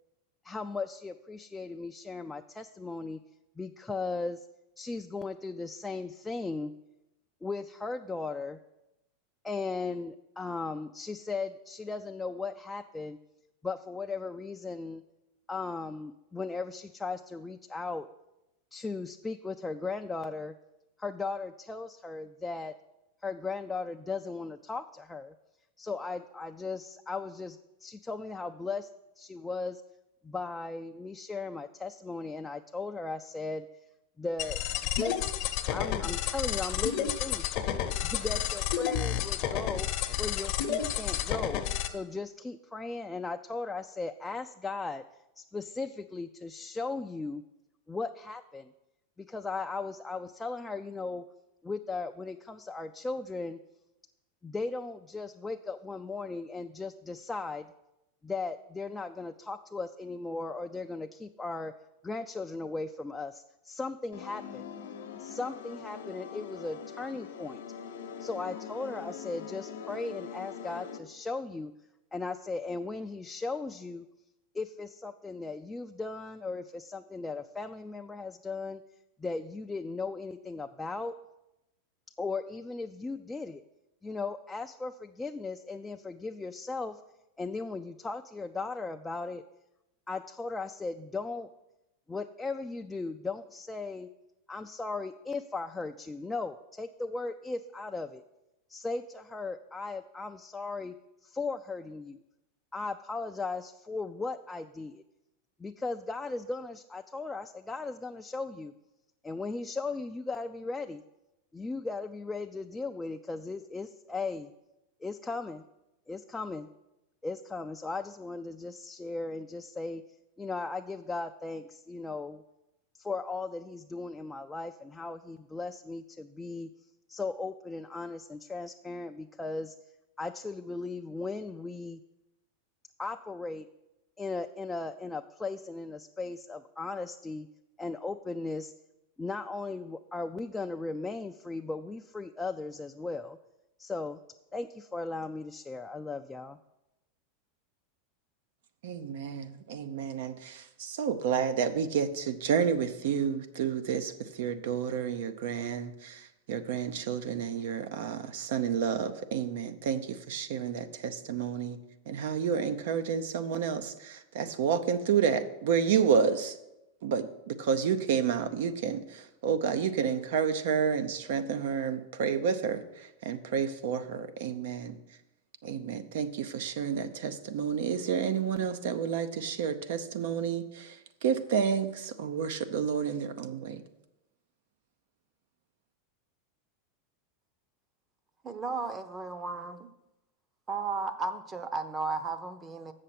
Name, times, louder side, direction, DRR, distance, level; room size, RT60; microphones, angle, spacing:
voice 1, 0.4-3.2 3.6-4.5 4.8-6.7 7.4-8.6 9.4-13.2 13.6-15.0 15.5-18.1 18.7-20.5 21.0-22.7 23.2-25.3 25.8-28.9 29.2-29.8 30.2-33.7 34.2-35.3 35.7-37.5 38.0-39.9 40.2-41.6 41.9-45.0 45.4-47.4 47.9-48.7 49.2-51.2 51.6-53.6 54.4-57.7 58.2-61.7 62.0-64.6 65.2-67.6 68.2-71.7 72.1-74.1 74.5-78.8 79.2-81.2 82.2-83.6 84.0-87.0 87.4-89.4 90.1-91.5 92.1-94.1 94.5-98.2 98.7-101.0 101.2-102.2 102.7-105.0 105.6-108.7 109.2-111.0 111.5-114.5 115.0-115.6 116.1-116.7 117.2-120.0 120.4-122.4 123.0-126.7 127.1-129.7 130.2-132.0 133.0-133.7 134.2-137.5 137.8-138.7 139.2-143.4 143.8-144.2 144.5-146.6, left 3 dB, 10° left, 4 dB, 0.3 m, -37 dB
sound 1, 34.4-41.9, left 10 dB, 55° left, 0.8 m, -31 dB
sound 2, 64.1-71.0, left 7 dB, 90° left, 0.8 m, -42 dB
voice 2, 148.8-161.8 162.1-166.6 167.0-175.0 175.6-183.8, right 7 dB, 75° right, 10 dB, 0.7 m, -30 dB
voice 3, 188.4-189.9 190.7-192.9, right 3 dB, 25° right, 11 dB, 0.7 m, -34 dB
7.4 x 6.7 x 5.9 m, 0.92 s
supercardioid pair, 120°, 0 cm